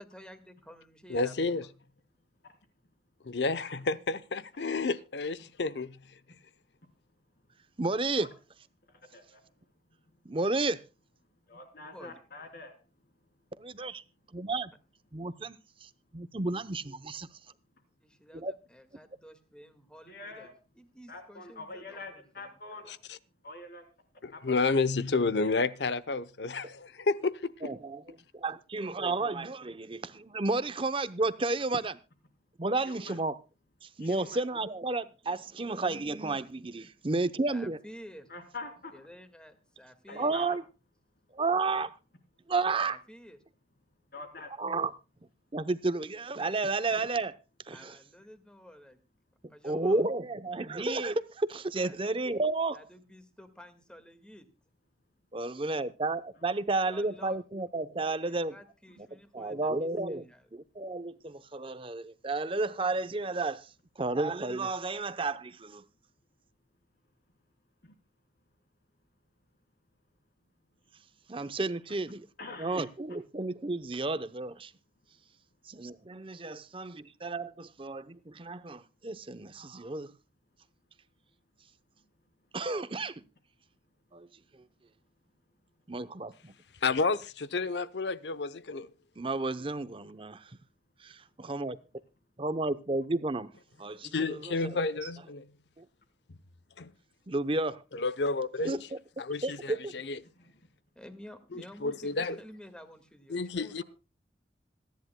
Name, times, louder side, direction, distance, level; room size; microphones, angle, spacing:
voice 1, 0.0-1.8 11.9-12.2 18.0-22.6 37.5-38.3 38.9-40.4 42.8-43.4 47.7-49.0 49.5-50.0 51.9-52.1 52.7-54.5 56.6-57.4 58.2-60.5 100.9-103.8, equal, 5° left, 1.7 m, -52 dB
voice 2, 1.1-1.6 3.2-6.0 22.9-23.2 24.2-27.7 86.8-88.9 94.1-95.5 96.8-96.9 97.9-98.9 99.2-100.2 101.5-102.4 103.3-103.8, left 3 dB, 75° left, 0.7 m, -31 dB
voice 3, 7.8-8.3 10.2-10.8 13.6-14.0 14.3-14.7 15.1-17.3 18.3-18.5 27.6-32.0 32.6-33.3 33.8-37.8 40.2-40.6 41.3-41.9 42.5-43.0 44.6-44.9 45.5-47.4 47.7-47.9 49.6-52.8 55.3-58.5 59.3-60.3 60.5-63.7 64.0-65.8 71.3-72.3 72.6-74.7 75.7-80.1 82.5-83.2 84.1-84.3 84.5-84.6 85.9-86.5 89.2-90.5 91.0-91.8 92.4-93.5 93.8-94.5 95.8-95.9 97.3-97.8 98.6-99.0 99.4-99.9, right 3 dB, 30° right, 0.7 m, -32 dB
voice 4, 11.5-12.7 20.1-20.5 21.1-22.9 23.4-23.8 24.3-24.6 25.4-25.7 32.8-33.2 34.0-34.4 38.3-38.7 40.1-40.6 44.1-44.5 72.4-72.9 100.4-100.5 103.8-103.9, left 3 dB, 55° left, 3.3 m, -45 dB
26.5 x 10.5 x 2.2 m
head